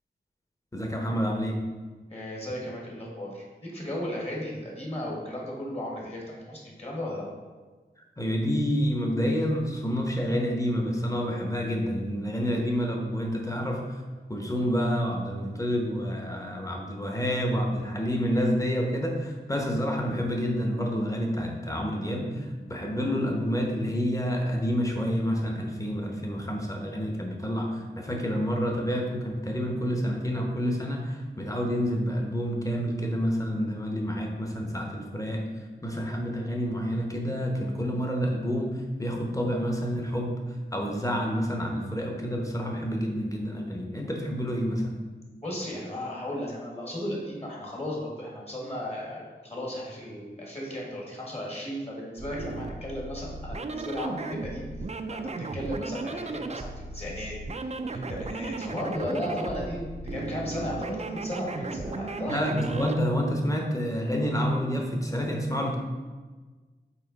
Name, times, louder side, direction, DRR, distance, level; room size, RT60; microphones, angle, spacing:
voice 1, 0.7-1.6 8.2-14.0 14.3-35.4 35.8-40.4 40.7-44.9 62.3-65.8, equal, 15° left, 1 dB, 1.0 m, -28 dB
voice 2, 2.1-7.3 12.5-12.6 45.4-54.7 55.1-57.4 58.1-62.4, left 1 dB, 35° left, -3 dB, 1.8 m, -35 dB
sound 1, 52.2-63.0, right 3 dB, 35° right, 0.4 m, -35 dB
5.7 x 4.3 x 4.0 m, 1.3 s
wide cardioid pair, 75°, 18 cm